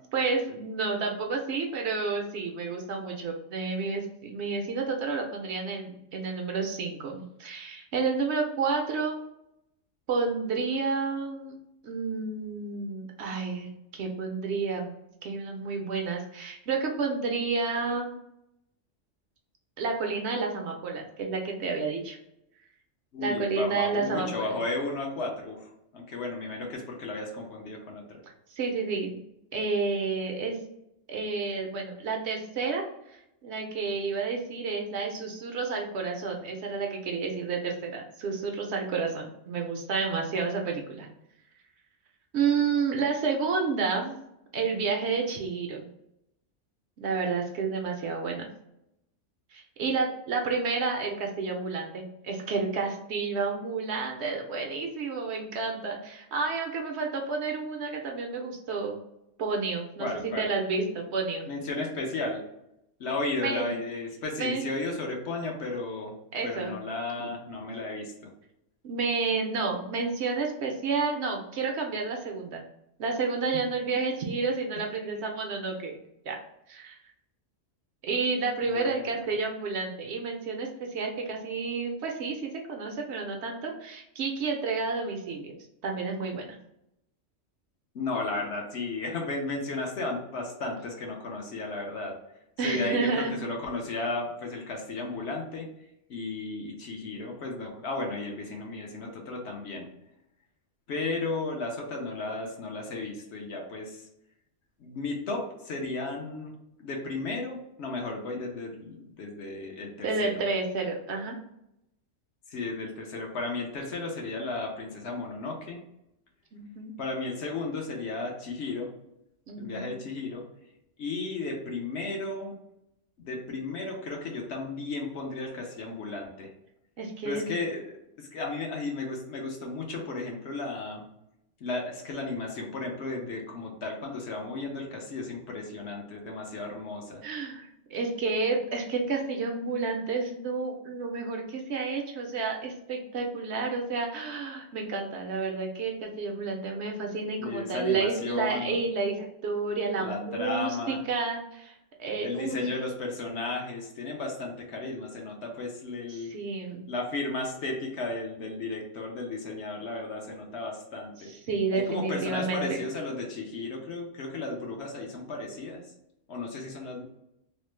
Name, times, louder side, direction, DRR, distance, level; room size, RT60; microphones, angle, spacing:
voice 1, 0.1-9.2 10.1-11.5 11.8-18.2 19.8-22.2 23.2-24.6 28.5-29.2 29.5-30.6 31.1-41.1 42.3-44.2 44.5-45.9 47.0-48.5 49.5-58.9 59.4-60.1 60.4-61.5 63.4-63.7 64.4-64.7 66.3-66.7 67.2-67.3 68.8-72.6 73.0-76.0 76.3-76.4 76.7-77.0 78.0-85.5 85.8-86.5 92.6-93.3 110.0-111.4 116.5-116.9 119.5-120.0 127.0-127.6 137.2-152.7 156.1-156.9 161.2-162.6, right 4 dB, 65° right, 2 dB, 0.8 m, -30 dB
voice 2, 23.1-28.2 60.0-60.5 61.5-62.4 63.0-66.1 66.4-68.1 78.6-79.3 87.9-92.2 92.6-95.7 96.1-99.9 100.9-104.0 104.8-106.5 106.8-110.4 112.5-115.8 117.0-118.9 119.6-120.4 121.0-122.6 123.2-126.5 127.2-131.0 131.6-137.2 147.4-148.8 150.0-151.0 152.2-156.3 156.9-161.3 161.7-165.8 166.3-167.0, left 3 dB, 65° left, 0 dB, 0.9 m, -34 dB
3.0 x 2.0 x 3.1 m, 0.82 s
omnidirectional pair, 1.3 m